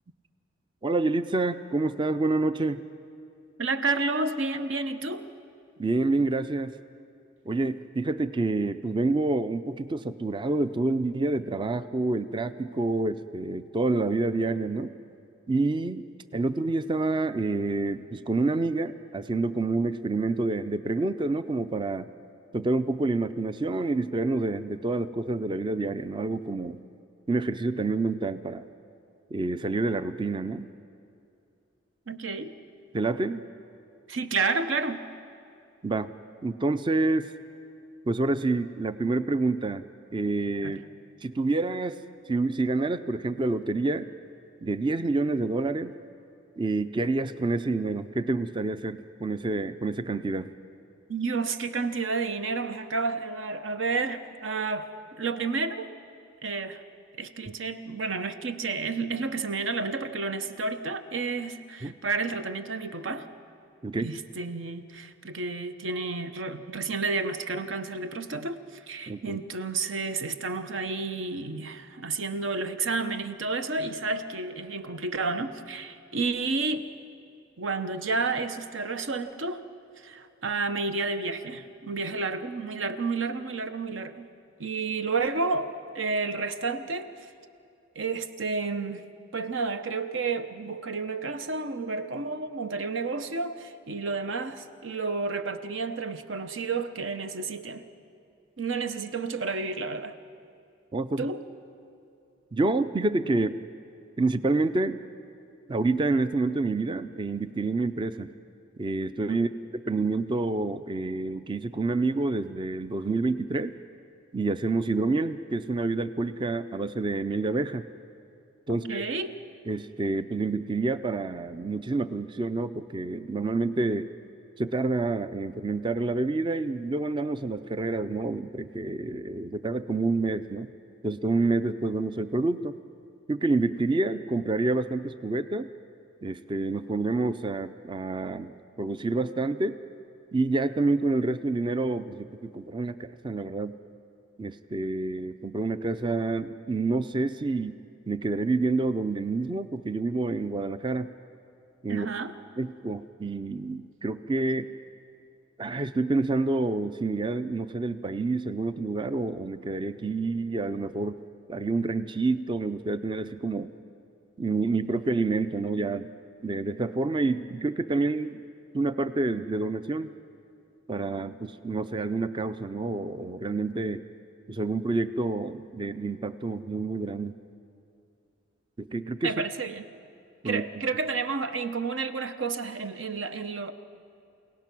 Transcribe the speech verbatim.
Hola Yelitza, ¿cómo estás? Buenas noches. Hola Carlos, bien, bien, ¿y tú? Bien, bien, gracias. Oye, fíjate que pues vengo un poquito saturado de todo el día de trabajo, el tráfico, este, toda la vida diaria, ¿no? Y el otro día estaba eh, pues con una amiga haciendo como un experimento de, de preguntas, ¿no? Como para tocar un poco la imaginación y distraernos de, de todas las cosas de la vida diaria, ¿no? Algo como un ejercicio también mental para eh, salir de la rutina, ¿no? Ok. ¿Te late? Sí, claro, claro. Va, entonces, pues ahora sí, la primera pregunta, eh, Vale. si tuvieras, si, si ganaras, por ejemplo, la lotería de diez millones de dólares, eh, ¿qué harías con ese dinero? ¿Qué te gustaría hacer con ese, con esa cantidad? Dios, qué cantidad de dinero me acabas de dar. A ver, ah, lo primero eh, es cliché, bueno, no es cliché, es, es lo que se me viene a la mente porque lo necesito ahorita, es ¿No? pagar el tratamiento de mi papá. ¿Ok? Este, porque tiene, re- recién le diagnosticaron cáncer de próstata. Ok. Entonces estamos ahí haciendo los exámenes y todo eso y sabes que es bien complicado, ¿no? Y cuando ya eso esté resuelto, ah, me iría de viaje, un viaje largo, muy largo, muy largo, muy largo, muy largo. Y luego el restante, este, pues nada, creo que buscaría una casa, un lugar cómodo, montaría un negocio y lo demás lo repartiría entre mis conocidos que necesiten. No necesito mucho para vivir, la verdad. Oh, pues, ¿Tú? yo, fíjate que principalmente ahorita en este momento de mi vida, eh, invertiría en mi empresa. Eh, estoy en este emprendimiento eh, que hice con un amigo desde el dos mil veintitrés y hacemos hidromiel, que es una bebida alcohólica a base de miel de abeja. Ok. Entonces, este, pues lo invertiría para muchísima producción, ¿no? Porque normalmente se tarda en fermentar la bebida y luego andamos en las carreras, ¿no? Entre que se tarda como un mes, ¿no? Entonces, todo un mes después vemos el producto. Creo que lo invertiría, compraría bastantes cubetas, este, nos pondremos a, a producir bastante y ya también con el resto del dinero, pues yo creo que comprar una casa, la verdad. Este, comprar una casa, no sé si me quedaré viviendo donde mismo, porque yo vivo en Guadalajara, en Ajá. México, y creo que ah, estoy pensando si me iría, no sé, del país, a algún otro lugar, o, o me quedaría aquí, a lo mejor haría un ranchito, me gustaría tener así como mi, mi propio alimento, ¿no? Ya de, de esta forma, y creo que también una parte de, de donación para, pues, no sé, alguna causa, ¿no? O, o realmente, pues, algún proyecto de, de impacto muy, muy grande. Creo que, creo que Me eso, parece bien. bueno, Creo, creo que tenemos en común algunas cosas en, en la- en lo,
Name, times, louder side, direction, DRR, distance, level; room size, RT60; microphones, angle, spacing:
voice 1, 0.8-2.8 5.8-6.7 7.5-14.9 15.5-16.1 16.3-22.1 22.5-26.8 27.3-28.6 29.3-30.7 32.9-33.5 35.8-36.1 36.4-37.3 38.1-39.9 40.1-40.8 41.2-42.0 42.3-44.1 44.6-45.9 46.6-50.5 61.8-61.9 63.8-64.1 69.1-69.4 100.9-101.3 102.5-103.6 104.2-105.0 105.7-108.3 108.8-109.5 109.9-113.8 114.3-117.8 118.7-119.1 119.7-124.1 124.6-130.7 131.0-132.7 133.3-135.7 136.2-139.8 140.3-143.7 144.4-147.8 148.1-151.1 151.8-152.1 152.6-154.7 155.6-161.2 161.5-163.7 164.4-166.1 166.4-168.4 168.7-170.1 170.9-174.0 174.5-177.4 178.8-179.3 180.4-180.6, right 3 dB, 25° right, 12 dB, 0.4 m, -28 dB
voice 2, 3.6-5.3 32.1-32.5 34.1-35.0 40.6-40.8 51.1-55.9 56.4-56.8 57.2-63.3 64.0-76.9 77.6-79.6 80.0-84.3 84.6-87.3 87.9-89.0 89.3-97.8 98.6-100.1 101.2-101.4 109.3-109.5 118.7-119.4 151.9-152.3 179.2-179.8 180.4-183.7, right 4 dB, 70° right, 9 dB, 1.0 m, -31 dB
28.5 x 17.5 x 6.1 m, 2.6 s
head